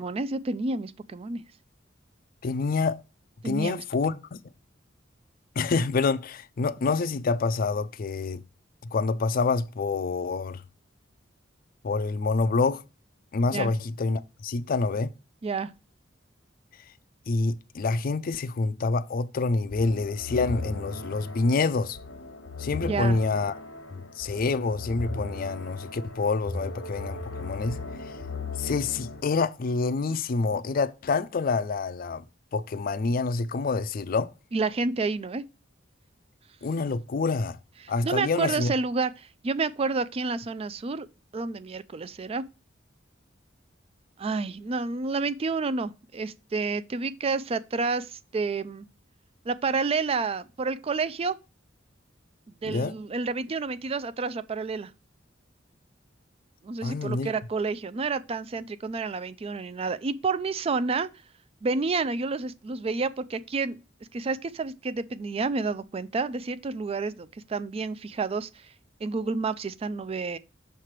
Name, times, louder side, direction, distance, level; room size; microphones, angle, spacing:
voice 1, 0.0-1.4 3.4-3.8 13.5-13.7 15.4-15.7 22.8-23.2 34.5-35.4 38.0-41.1 41.3-42.4 44.2-48.9 49.5-51.4 52.6-54.9 56.6-61.1 61.6-63.8 64.1-68.7 69.0-70.4, right 4 dB, 30° right, 0.3 m, -29 dB
voice 2, 2.4-3.0 3.4-4.2 5.6-8.4 8.8-10.6 11.8-12.8 13.3-15.1 17.3-22.0 22.6-23.5 23.9-28.1 28.6-32.2 32.5-34.3 36.6-37.6 37.9-38.7 52.6-52.9 56.8-57.3, left 4 dB, 50° left, 0.4 m, -27 dB
sound 1, 19.7-29.2, left 3 dB, 85° left, 0.9 m, -37 dB
6.6 x 3.2 x 5.8 m
head